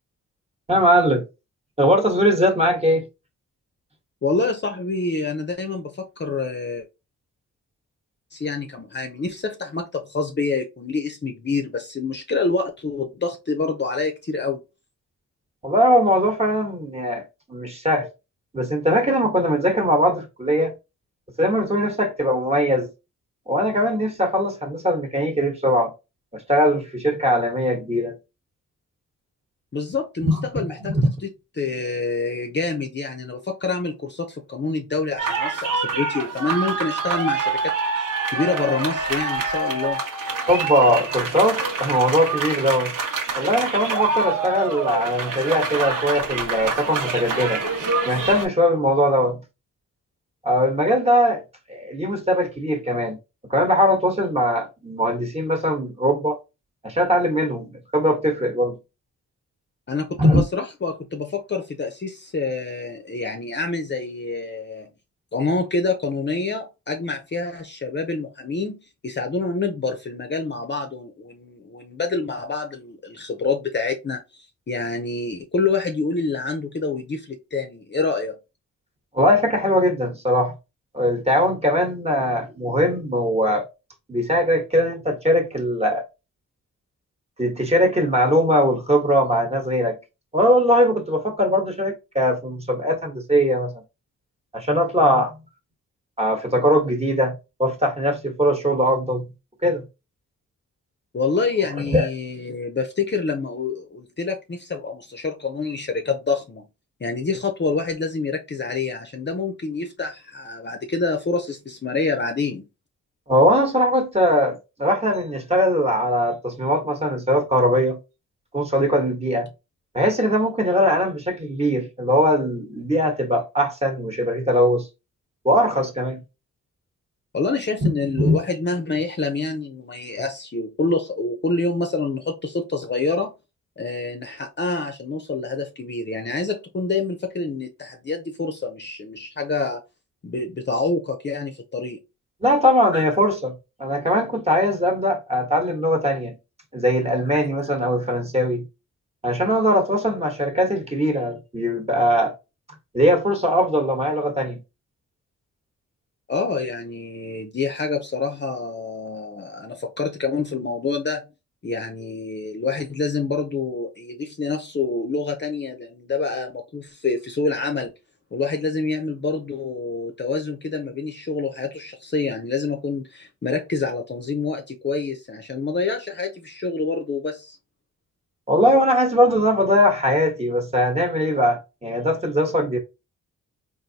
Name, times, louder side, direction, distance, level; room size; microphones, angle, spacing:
voice 1, 0.7-1.2 1.8-3.1 15.6-17.2 17.5-18.1 18.5-20.7 21.4-22.9 23.5-25.9 26.3-28.1 30.3-30.5 30.8-31.1 40.5-42.9 43.3-47.6 48.0-49.4 50.4-51.4 51.7-53.2 53.5-56.4 56.8-58.8 60.2-60.4 79.1-80.5 80.9-83.7 84.1-86.0 87.4-90.0 90.3-93.7 94.5-95.4 96.2-97.3 97.6-99.2 99.6-99.8 101.9-102.1 113.3-118.0 118.5-119.5 119.9-124.8 125.4-126.2 127.8-128.4 142.4-143.5 143.8-146.3 146.7-148.6 149.2-152.3 152.9-154.6 178.5-182.8, equal, 20° right, 1.2 m, -20 dB
voice 2, 4.2-6.8 8.3-14.6 29.7-30.7 31.2-31.3 31.6-37.7 38.3-40.0 59.9-64.9 65.3-74.2 74.7-78.3 101.1-106.7 107.0-112.6 127.3-133.3 133.8-139.8 140.2-142.0 142.9-143.1 156.3-161.2 161.6-167.9 168.3-177.6, left 4 dB, 35° left, 0.7 m, -26 dB
sound 1, 35.2-48.5, right 4 dB, 75° right, 1.2 m, -26 dB
3.9 x 2.6 x 2.8 m
wide cardioid pair, 105°, 32 cm